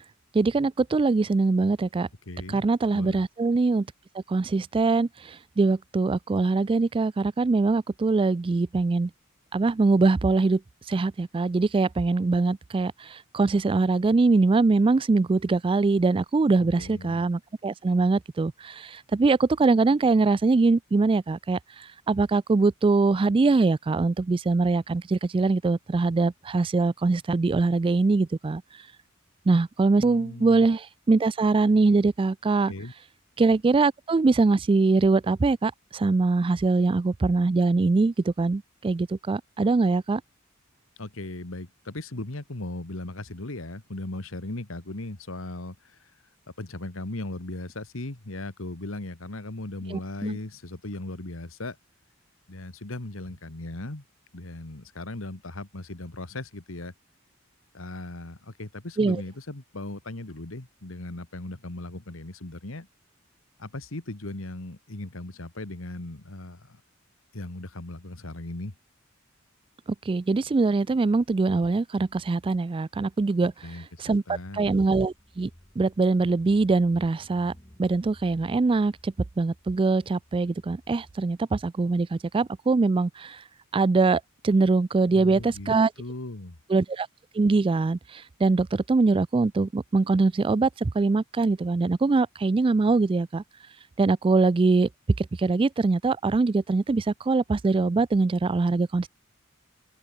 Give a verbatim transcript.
Jadi kan aku tuh lagi seneng banget ya Kak, t Oke, karena telah boleh. berhasil nih untuk bisa konsisten di waktu aku olahraga nih Kak, karena kan memang aku tuh lagi pengen, apa, mengubah pola hidup sehat ya Kak, jadi kayak pengen banget kayak konsisten olahraga nih minimal memang seminggu tiga kali dan aku udah berhasil Kak, Oh, makanya kayak seneng banget gitu. Tapi aku tuh kadang-kadang kayak ngerasanya gin gimana ya Kak, kayak apakah aku butuh hadiah ya Kak, untuk bisa merayakan kecil-kecilan gitu terhadap hasil konsisten di olahraga ini gitu Kak. Nah, kalau mis mmm, boleh minta saran nih dari Kakak, oke. kira-kira aku tuh bisa ngasih reward apa ya Kak, sama hasil yang aku pernah jalani ini gitu kan, kayak gitu Kak, ada nggak ya Kak? Oke, baik. Tapi sebelumnya aku mau bilang makasih dulu ya, udah mau sharing nih ke aku nih soal, eee, pencapaian kamu yang luar biasa sih ya aku bilang ya, karena kamu udah Iya, Kak. mulai sesuatu yang luar biasa dan sudah menjalankannya dan sekarang dalam tahap masih dalam proses gitu ya. Ah, oke, tapi Iya sebelumnya iya. itu saya mau tanya dulu deh, dengan apa yang udah kamu lakukan ini sebenarnya apa sih tujuan yang ingin kamu capai dengan, eee, yang udah kamu lakukan sekarang ini? Oke, jadi sebenarnya itu memang tujuan awalnya karena kesehatan ya Kak, kan aku juga Oke, sempat kayak kesehatan. mengalami berat badan berlebih dan merasa badan tuh kayak nggak enak, cepet banget pegel, capek gitu kan. Eh, ternyata pas aku medical check up, aku memang ada cenderung ke Oh diabetes Kak, gitu. jadi gula darah aku tuh tinggi kan, dan dokter tuh menyuruh aku untuk me mengkonsumsi obat setiap kali makan gitu kan, dan aku nggak kayaknya nggak mau gitu ya Kak. Dan aku lagi pikir-pikir lagi ternyata orang juga ternyata bisa kok lepas dari obat dengan cara olahraga kons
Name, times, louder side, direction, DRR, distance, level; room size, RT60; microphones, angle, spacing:
voice 1, 0.3-2.1 2.5-3.9 4.1-9.1 9.5-10.6 10.9-28.6 29.5-32.7 33.4-40.2 49.9-50.4 59.0-59.2 70.1-73.7 74.0-75.5 75.8-77.5 77.8-83.4 83.7-85.9 86.7-87.1 87.3-93.4 94.0-94.9 95.2-99.1, right 3 dB, 25° right, 0.3 m, -23 dB
voice 2, 2.3-2.6 2.9-3.3 16.6-17.3 30.0-30.7 32.7-32.9 41.0-46.0 46.6-51.8 52.5-54.0 54.3-56.9 57.7-62.9 63.6-66.8 67.3-68.7 73.4-74.7 85.1-86.6, left 2 dB, 75° left, 1.9 m, -38 dB
Car / Engine, 74.3-81.4, equal, 20° left, 3.4 m, -54 dB
open air
head